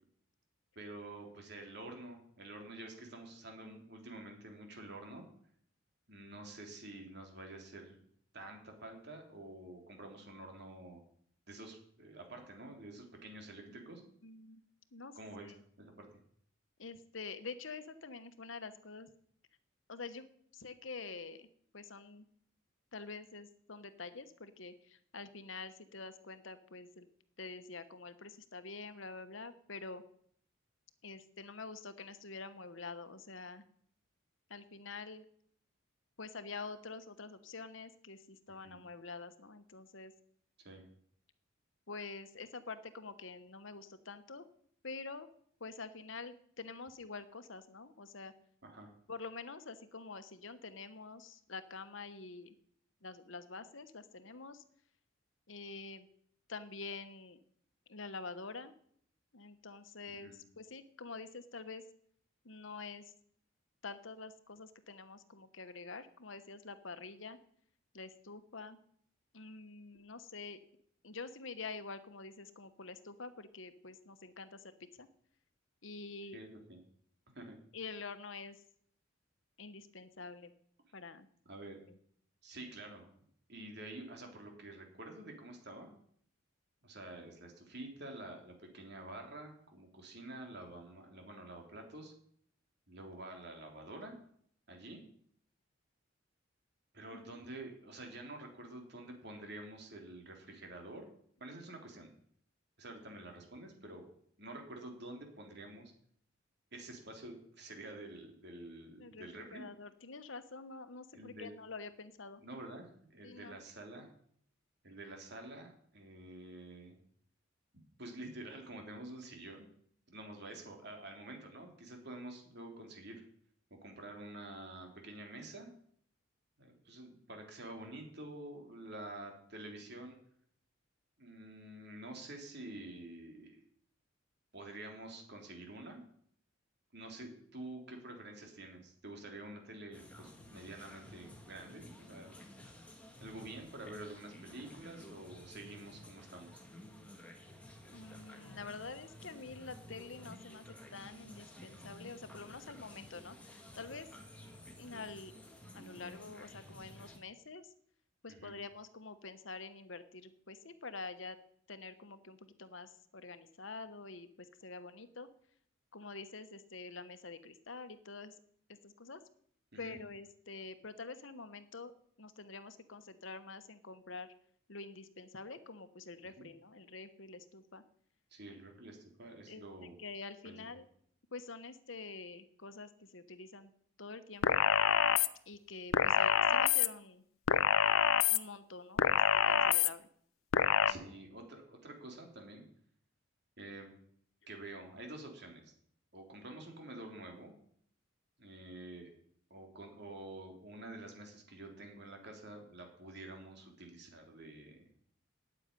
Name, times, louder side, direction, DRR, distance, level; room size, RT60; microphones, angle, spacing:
voice 1, 0.7-5.2 6.1-8.0 8.3-11.0 11.5-14.0 15.1-16.1 38.6-38.8 40.6-40.8 48.6-48.9 60.2-60.4 76.3-76.8 77.3-77.6 81.5-81.8 82.4-83.1 83.5-85.9 86.8-92.1 92.9-94.2 94.7-95.0 96.9-101.0 101.4-102.1 102.8-104.1 104.4-105.9 106.7-109.6 111.1-111.6 112.4-114.1 114.8-117.0 118.0-119.7 120.1-123.2 123.8-125.7 126.6-130.1 131.2-133.6 134.5-136.0 136.9-142.3 143.2-146.5 158.3-158.5 169.7-170.0 176.4-176.5 178.3-180.0 180.4-180.5 190.9-192.6 193.6-193.9 194.5-195.7 196.1-197.5 198.4-199.1 199.5-204.8, right 2 dB, 55° right, 3 dB, 3.3 m, -48 dB
voice 2, 14.2-14.6 14.9-15.6 16.8-19.1 19.9-20.3 20.5-21.5 21.7-22.3 22.9-27.1 27.4-30.0 31.0-33.6 34.5-35.3 36.2-40.1 41.9-44.4 44.8-45.3 45.6-48.3 49.1-52.5 53.0-54.6 55.5-56.1 56.5-57.4 57.9-58.7 59.3-61.8 62.4-63.1 63.8-67.4 67.9-68.8 69.3-70.6 71.0-74.6 75.0-75.1 75.8-76.4 77.7-78.6 79.6-80.5 80.9-81.3 81.9-82.0 97.1-97.4 109.0-112.4 113.2-113.6 147.9-150.6 150.9-154.1 154.8-155.3 155.7-157.6 158.2-161.4 161.7-165.3 165.9-168.4 168.8-169.2 169.8-171.9 172.2-174.3 174.7-177.8 179.5-180.8 181.3-183.7 184.0-184.6 185.5-187.2 188.3-190.1 190.8-191.0, left 4 dB, 65° left, 11 dB, 1.1 m, -47 dB
sound 1, 139.9-157.2, left 1 dB, 5° left, 1.7 m, -54 dB
sound 2, 184.4-185.3 185.9-186.9 187.5-188.4 189.0-189.9 190.5-190.9, left 8 dB, 90° left, 0.6 m, -26 dB
9.1 x 8.8 x 9.7 m, 0.63 s
head